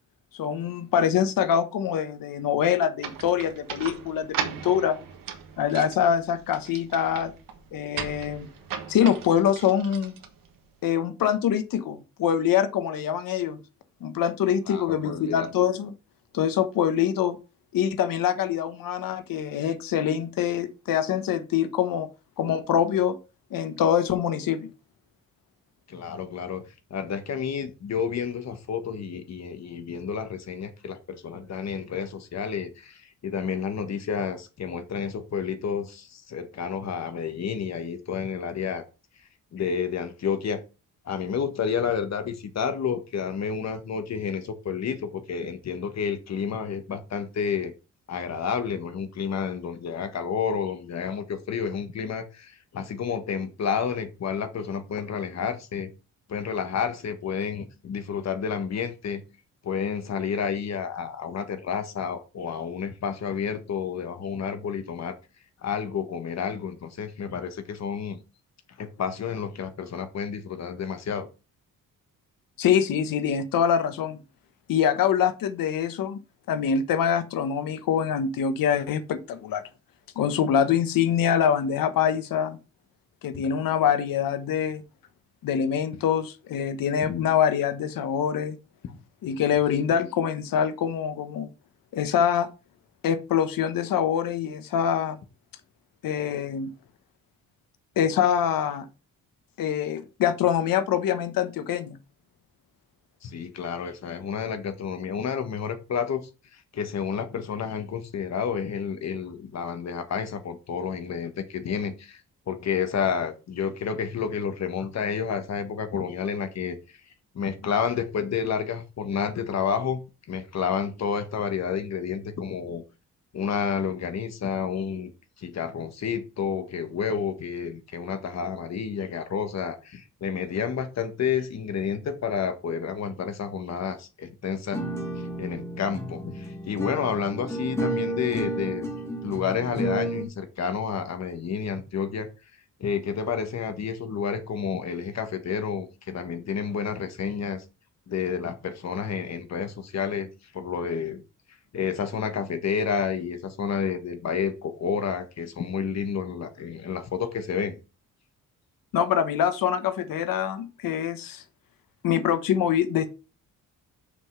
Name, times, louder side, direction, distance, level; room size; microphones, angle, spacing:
voice 1, 0.3-5.0 5.6-7.3 7.7-8.5 8.9-10.1 10.8-13.6 14.0-15.9 16.3-17.4 17.7-22.1 22.4-23.2 23.5-24.7 72.6-74.2 74.7-76.2 76.5-79.6 80.2-82.6 83.2-84.8 85.4-88.6 89.2-91.5 91.9-92.5 93.0-95.2 96.0-96.7 98.0-98.9 99.6-102.0 158.9-161.4 162.0-163.1, left 9 dB, 90° left, 1.2 m, -24 dB
sound 1, 3.0-10.8, right 7 dB, 75° right, 1.6 m, -37 dB
voice 2, 14.7-15.5 25.9-26.6 26.9-38.8 39.5-40.6 41.0-47.7 48.1-55.9 56.3-59.2 59.6-65.1 65.6-68.2 68.8-71.3 83.3-83.4 87.0-87.1 88.8-89.0 103.2-106.2 106.5-112.2 112.5-116.8 117.3-120.0 120.3-122.8 123.3-125.1 125.4-134.8 135.4-138.9 139.2-142.3 142.8-147.6 148.1-151.2 151.7-157.8, left 7 dB, 50° left, 1.5 m, -30 dB
sound 2, 134.7-140.2, right 1 dB, 10° left, 2.7 m, -31 dB
6.7 x 5.7 x 5.8 m
wide cardioid pair, 160°, 33 cm